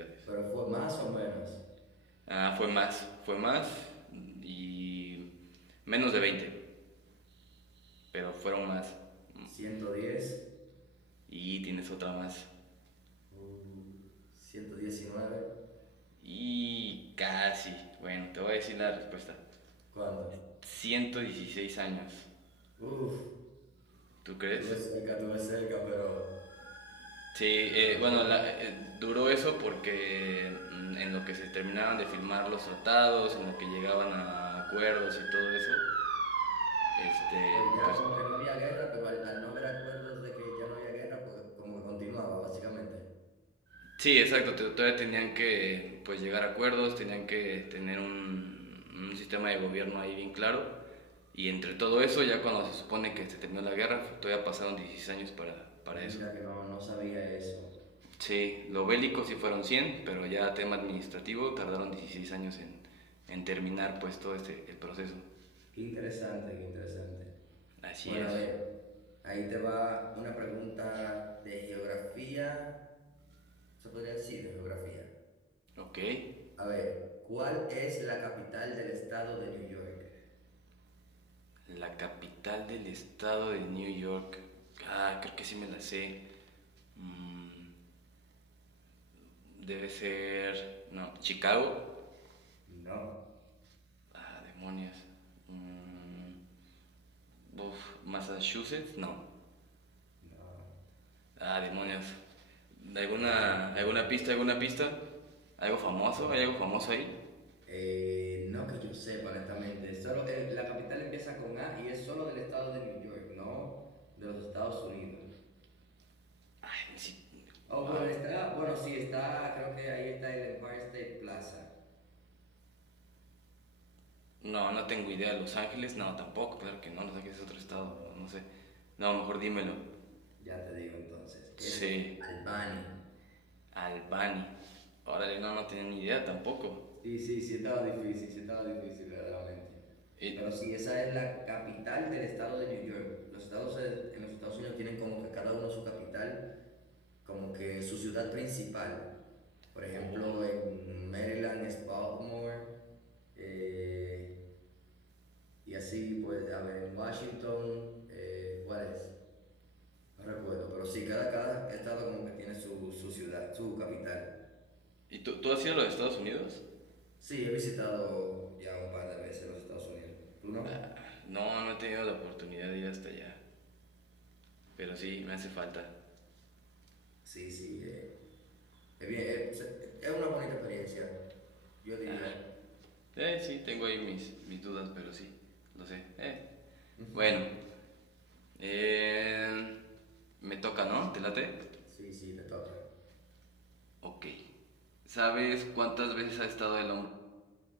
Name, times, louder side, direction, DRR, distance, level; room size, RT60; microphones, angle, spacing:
voice 1, 0.3-1.6 9.5-10.3 13.3-14.0 14.4-15.5 19.9-20.3 22.8-23.2 24.6-26.2 27.7-28.3 37.5-43.0 55.9-57.7 65.7-67.2 68.0-68.6 69.2-72.7 73.8-75.1 76.6-76.9 77.2-80.0 92.7-93.1 100.2-100.7 103.2-104.1 107.7-113.8 114.2-115.2 117.7-121.6 127.7-128.1 130.4-131.8 132.2-132.9 137.0-139.7 140.4-146.4 147.3-149.1 149.7-152.6 153.4-154.3 155.7-159.1 160.2-164.3 167.2-170.1 170.4-170.8 177.3-178.0 179.0-181.1 181.8-182.4 187.0-187.3 192.0-192.8, right 1 dB, 80° right, -1 dB, 2.9 m, -39 dB
voice 2, 2.3-5.3 5.9-6.5 8.1-8.9 9.3-9.5 11.3-12.5 16.2-19.4 20.6-22.2 24.2-24.7 26.6-26.8 27.2-38.5 39.7-39.8 40.4-40.8 43.7-50.7 51.4-56.2 58.2-62.7 63.3-65.2 67.8-68.3 75.8-76.2 81.7-84.4 84.8-86.1 87.0-87.6 89.5-91.7 94.1-95.0 95.5-96.3 97.5-99.2 101.4-102.2 102.8-104.9 105.6-107.1 116.6-117.4 117.8-118.0 124.4-128.4 129.0-129.8 131.6-132.1 133.7-134.8 135.1-136.8 140.2-140.4 149.9-150.3 165.1-166.6 170.6-173.4 174.8-175.9 182.1-182.3 183.2-185.3 185.7-186.4 187.1-187.5 188.6-189.8 190.4-191.5 194.0-194.4 195.1-197.1, right 3 dB, 65° right, 7 dB, 1.0 m, -34 dB
sound 1, 26.0-36.5, left 2 dB, 15° right, 1.6 m, -54 dB
11.5 x 8.7 x 5.3 m, 1.2 s
head